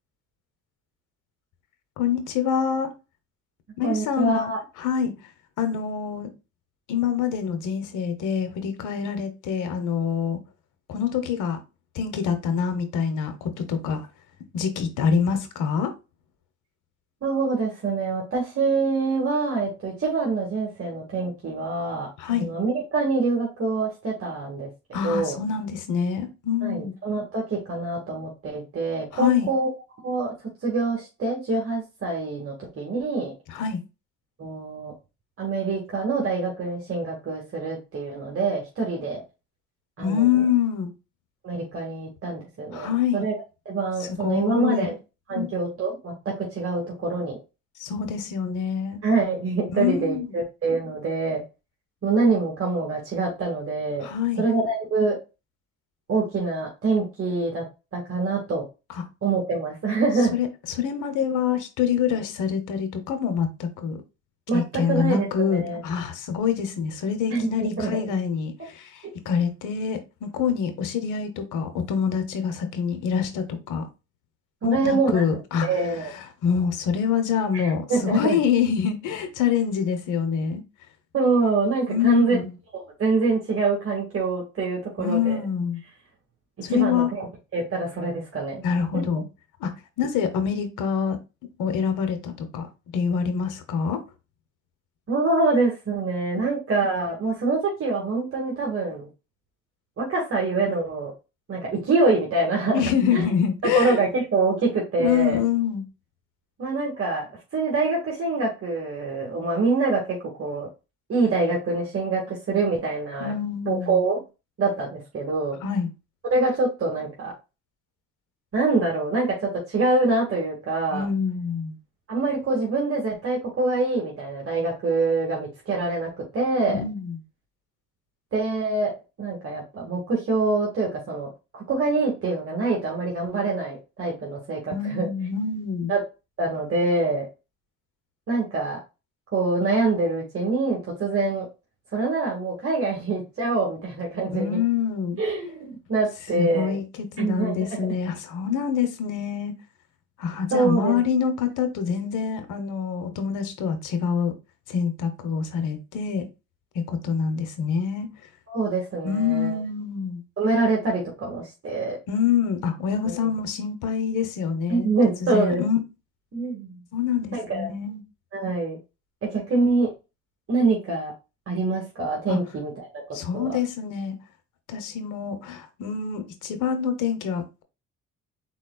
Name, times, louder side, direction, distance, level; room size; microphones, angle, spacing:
voice 1, 2.0-2.9 3.8-4.5 4.8-5.1 5.6-6.3 6.9-10.4 10.9-11.6 11.9-14.1 14.5-15.9 22.2-22.5 24.9-26.9 29.1-29.5 33.5-33.8 40.0-40.9 42.7-43.2 44.1-44.9 45.3-45.5 47.8-49.0 49.7-50.3 54.0-54.4 59.0-59.1 60.3-60.5 60.8-64.0 64.5-69.0 69.2-73.9 74.6-75.7 76.4-80.6 81.9-82.5 85.0-85.8 86.6-87.1 88.6-89.2 89.6-89.7 90.0-91.2 91.6-92.7 92.9-94.0 96.3-96.5 102.7-104.0 105.0-105.8 113.2-114.0 115.6-115.9 120.9-121.7 126.7-127.2 134.7-135.9 144.3-145.2 146.3-149.5 150.2-154.3 154.7-156.3 156.7-158.1 159.0-160.2 162.1-164.9 165.2-165.8 166.9-168.0 172.3-172.4 173.1-174.2 174.7-177.6, left 7 dB, 90° left, 1.1 m, -25 dB
voice 2, 3.8-4.6 17.2-25.4 26.6-29.7 30.0-30.3 30.6-33.3 34.4-34.9 35.4-39.2 40.0-40.4 41.4-43.4 43.7-45.0 45.3-47.4 49.0-51.4 52.0-54.1 54.4-55.2 56.1-57.6 57.9-58.6 59.2-60.3 64.5-65.8 67.3-68.1 74.6-75.2 75.6-76.1 77.5-78.4 81.1-82.4 82.7-85.4 86.7-88.6 88.9-89.0 95.1-99.1 100.0-101.1 101.5-102.8 103.1-103.3 103.7-105.4 106.6-107.3 107.5-110.7 111.1-113.3 113.7-114.2 114.6-115.6 116.3-117.3 118.5-121.0 122.1-126.8 128.3-128.9 129.2-135.1 135.9-136.0 136.4-137.2 138.3-138.8 139.3-141.5 141.9-144.6 145.2-146.8 147.2-147.7 150.5-151.0 158.5-159.6 160.4-162.0 164.7-165.6 166.3-166.8 167.3-167.7 168.3-168.8 169.2-169.9 170.5-171.1 171.5-172.9 173.3-173.5, right 3 dB, 50° right, 1.8 m, -25 dB
4.6 x 4.2 x 2.3 m
cardioid pair, 90°, 30 cm